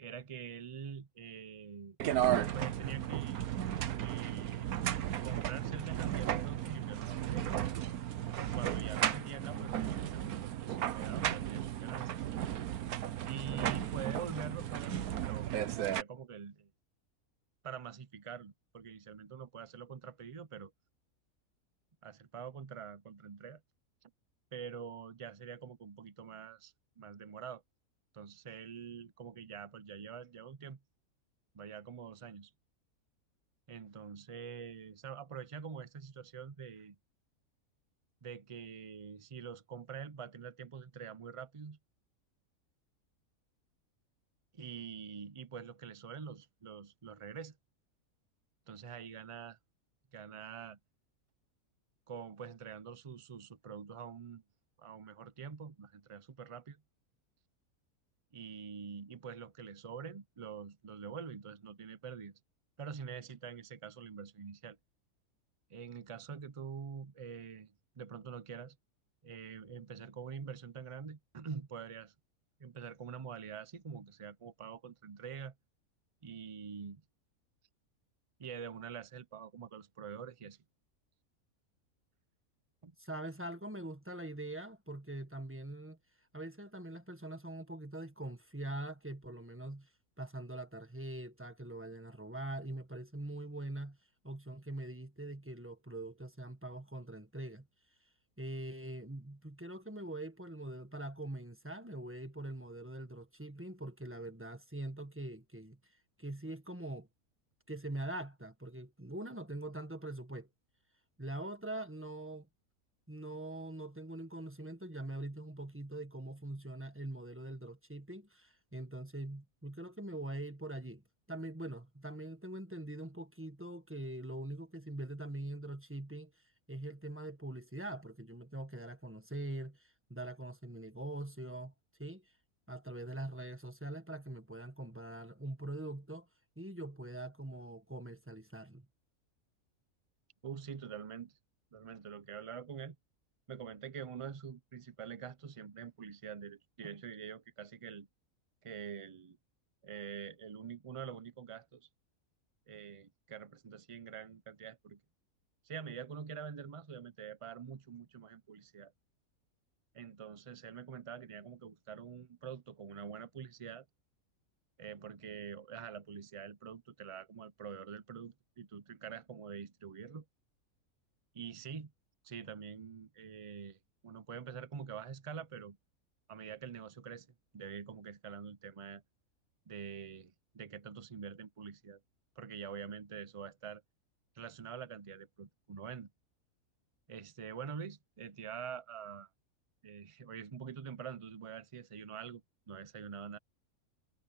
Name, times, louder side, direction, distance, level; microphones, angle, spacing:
voice 1, 0.0-2.0 2.5-3.4 4.0-4.8 5.2-7.5 8.5-12.1 13.2-16.7 17.6-20.7 22.0-23.6 24.0-24.1 24.5-27.6 28.1-30.8 31.5-32.5 33.7-37.0 38.2-41.8 44.5-47.6 48.7-49.6 50.1-50.8 52.1-54.4 54.8-56.8 58.3-62.4 62.8-64.8 65.7-68.8 69.2-72.1 72.6-75.5 76.2-77.0 78.4-80.6 82.8-82.9 140.4-141.3 141.7-143.0 143.5-148.1 148.6-149.4 149.8-151.9 152.7-155.0 155.6-158.9 159.9-163.9 164.8-170.2 171.3-171.9 172.2-175.8 176.3-177.3 177.5-179.0 179.7-182.0 182.4-183.8 184.4-186.1 187.1-189.3 189.8-193.4, right 7 dB, 35° right, 0.5 m, -45 dB
sound 1, 2.0-16.0, right 11 dB, 80° right, 1.2 m, -34 dB
voice 2, 83.0-86.0 86.3-89.9 90.2-94.0 94.2-97.7 98.4-105.8 106.2-107.1 107.7-110.5 111.2-112.5 113.1-126.3 126.7-131.7 132.0-132.3 132.7-136.3 136.6-138.9, right 1 dB, 10° right, 1.4 m, -43 dB
omnidirectional pair, 1.5 m